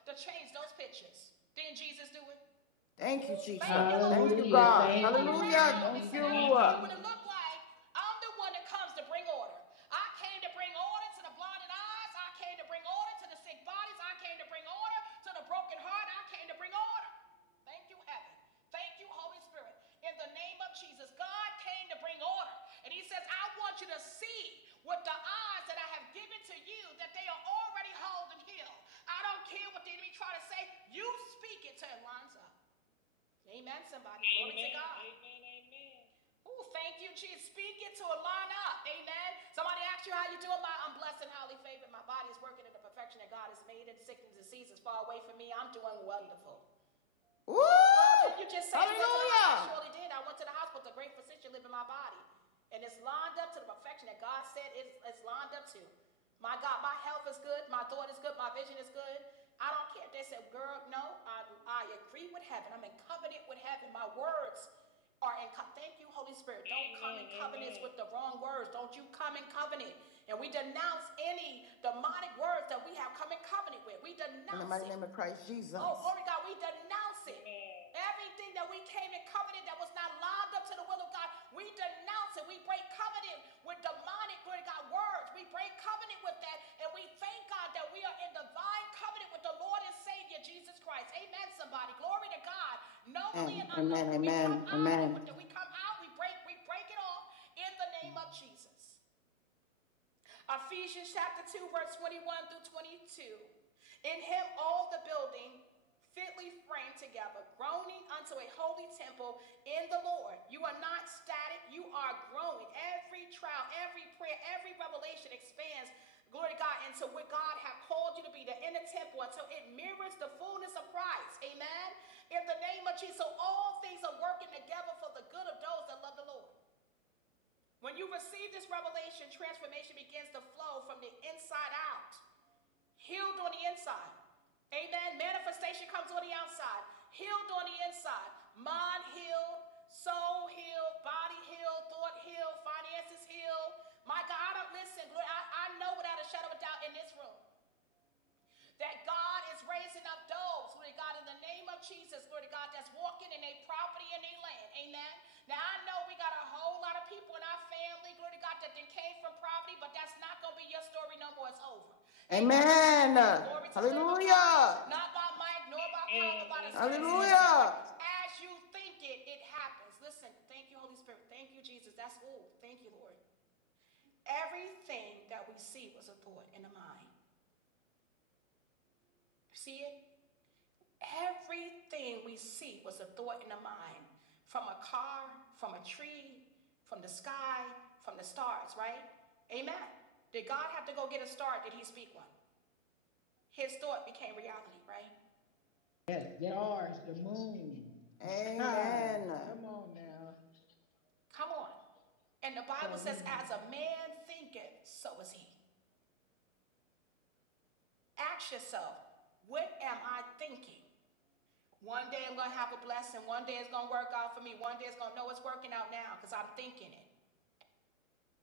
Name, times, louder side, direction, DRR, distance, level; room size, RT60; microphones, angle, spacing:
voice 1, 0.1-1.3 1.6-2.4 3.2-4.4 4.9-7.6 7.9-11.1 11.4-17.1 17.7-18.3 18.7-19.7 20.0-32.5 33.5-34.5 34.7-35.0 36.5-46.6 47.9-52.2 52.7-55.9 56.4-59.2 59.6-64.7 65.2-74.9 75.8-77.4 77.9-92.8 93.1-95.1 95.5-99.0 100.2-103.5 103.8-105.6 106.1-126.5 127.8-132.2 133.0-134.1 134.7-138.3 138.5-139.6 139.9-147.4 148.5-164.5 164.9-167.7 168.0-173.2 174.3-177.1 179.5-179.9 181.0-184.1 184.5-186.4 186.9-187.7 188.0-189.0 189.5-189.9 190.3-192.3 193.5-195.1 201.3-201.7 202.4-205.5 208.2-209.0 209.4-210.8 211.8-217.0, right 7 dB, 60° right, 8 dB, 1.0 m, -42 dB
voice 2, 3.0-6.8 47.5-48.3 48.7-49.6 74.5-75.8 93.3-95.1 162.3-163.5 163.8-164.8 166.8-167.8 198.2-199.5, left 8 dB, 90° left, 12 dB, 0.7 m, -28 dB
voice 3, 3.6-6.9 196.1-197.9 198.2-200.3 202.8-203.3, left 6 dB, 30° left, 7 dB, 0.5 m, -36 dB
voice 4, 6.3-6.7 34.2-36.0 66.6-67.9 77.4-77.9 165.8-167.3, left 8 dB, 60° left, 7 dB, 0.9 m, -41 dB
5.5 x 5.1 x 5.7 m, 1.1 s
hypercardioid pair, 145°, 41 cm